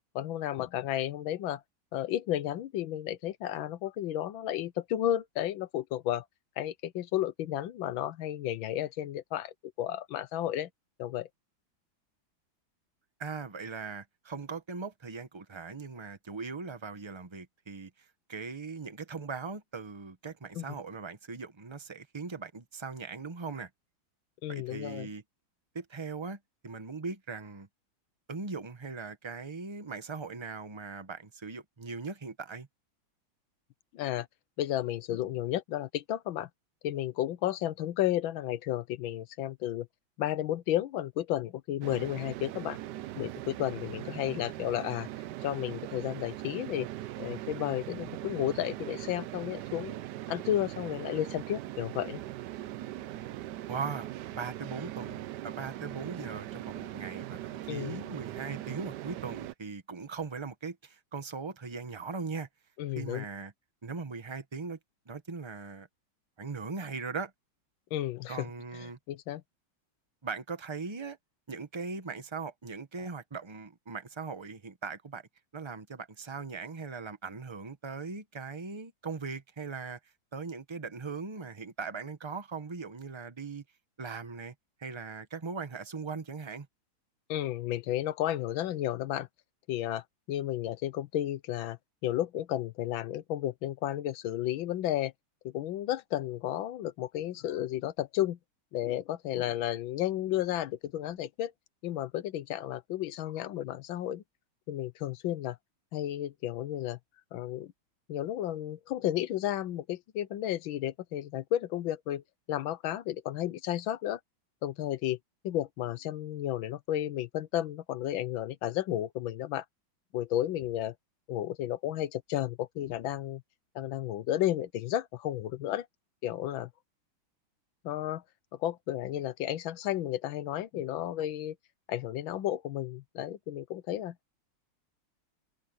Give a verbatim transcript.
Còn hôm nào mà cả ngày hôm đấy mà, ờ, ít người nhắn thì mình lại thấy là, à, nó có cái gì đó nó lại tập trung hơn. Đấy, nó phụ thuộc vào cái cái cái số lượng tin nhắn mà nó hay nhảy nhảy ở trên điện thoại của của mạng xã hội đấy, kiểu vậy. À, vậy là không có cái mốc thời gian cụ thể nhưng mà chủ yếu là vào giờ làm việc thì cái những cái thông báo từ các mạng xã Ừm, hội mà bạn sử dụng nó sẽ khiến cho bạn xao nhãng, đúng hông nè? Vậy ừm, đúng rồi. thì tiếp theo á, thì mình muốn biết rằng ứng dụng hay là cái mạng xã hội nào mà bạn sử dụng nhiều nhất hiện tại? À, bây giờ mình sử dụng nhiều nhất đó là TikTok đó bạn. Thì mình cũng có xem thống kê đó là ngày thường thì mình xem từ ba đến bốn tiếng, còn cuối tuần có khi mười đến mười hai tiếng đó bạn. Bởi vì cuối tuần thì mình cứ hay là, kiểu là, à, cho mình cái thời gian giải trí thì, ờ, phơi bời, thế nên là cứ ngủ dậy thì lại xem, xong rồi lại xuống ăn trưa, xong rồi lại lên xem tiếp, kiểu vậy ấy. Wow, ba tới bốn tuần à, ba tới bốn giờ trong vòng một ngày và thậm chí Ừm, mười hai tiếng vào cuối tuần thì cũng không phải là một cái con số thời gian nhỏ đâu nha. Khi ừm, đúng, mà nếu mà mười hai tiếng đó đó chính là khoảng nửa ngày rồi đó. ừm, Còn chính xác. bạn có thấy á, những cái mạng xã hội những cái hoạt động mạng xã hội hiện tại của bạn nó làm cho bạn xao nhãng hay là làm ảnh hưởng tới cái công việc, hay là tới những cái định hướng mà hiện tại bạn đang có không? Ví dụ như là đi làm nè, hay là các mối quan hệ xung quanh chẳng hạn? Ừm, mình thấy nó có ảnh hưởng rất là nhiều đó bạn. Thì, à, như mình ở trên công ty là nhiều lúc cũng cần phải làm những công việc liên quan đến việc xử lý vấn đề, thì cũng rất cần có được một cái sự gì đó tập trung để có thể là là nhanh đưa ra được cái phương án giải quyết. Nhưng mà với cái tình trạng là cứ bị xao nhãng bởi mạng xã hội ấy, thì mình thường xuyên là hay, kiểu như là, ờ, nhiều lúc là không thể nghĩ được ra một cái cái vấn đề gì để có thể giải quyết được công việc, rồi làm báo cáo thì lại còn hay bị sai sót nữa. Đồng thời thì cái việc mà xem nhiều để nó gây mình phân tâm, nó còn gây ảnh hưởng đến cả giấc ngủ của mình đó bạn. Buổi tối mình, à, ngủ thì nó cũng hay chập chờn, có khi là đang đang đang ngủ giữa đêm lại tỉnh giấc và không ngủ được nữa đấy. Kiểu là, nó nó có vẻ như là cái ánh sáng xanh mà người ta hay nói thì nó gây ảnh hưởng đến não bộ của mình. Đấy, thì mình cũng thấy là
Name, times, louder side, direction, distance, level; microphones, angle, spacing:
voice 1, 0.1-1.6 1.9-6.2 6.6-10.7 11.0-11.3 20.5-20.8 24.4-25.1 33.9-34.3 34.6-36.5 36.8-39.9 40.2-42.8 43.1-45.1 45.4-46.9 47.2-50.0 50.3-52.2 57.7-58.0 62.8-63.2 67.9-68.5 68.8-69.4 87.3-89.3 89.7-91.8 92.0-95.1 95.4-98.4 98.7-101.5 101.8-104.2 104.7-105.6 105.9-107.0 107.3-107.7 108.1-112.2 112.5-114.2 114.6-115.2 115.4-119.6 120.1-120.9 121.3-123.4 123.7-125.9 126.2-126.7 127.8-128.2 128.6-131.6 131.9-134.2, left 12 dB, 75° left, 1.5 m, -32 dB
voice 2, 13.2-17.9 18.3-23.7 24.5-25.2 25.7-26.4 26.6-27.7 28.3-32.7 53.7-57.4 57.7-62.5 63.0-63.5 63.8-64.8 65.1-65.9 66.4-67.3 68.3-69.0 70.2-71.2 71.5-75.2 75.5-80.0 80.3-83.6 84.0-84.5 84.8-86.7, right 4 dB, 20° right, 0.8 m, -39 dB
sound 1, 41.8-59.5, right 14 dB, 70° right, 1.0 m, -40 dB
omnidirectional pair, 2.2 m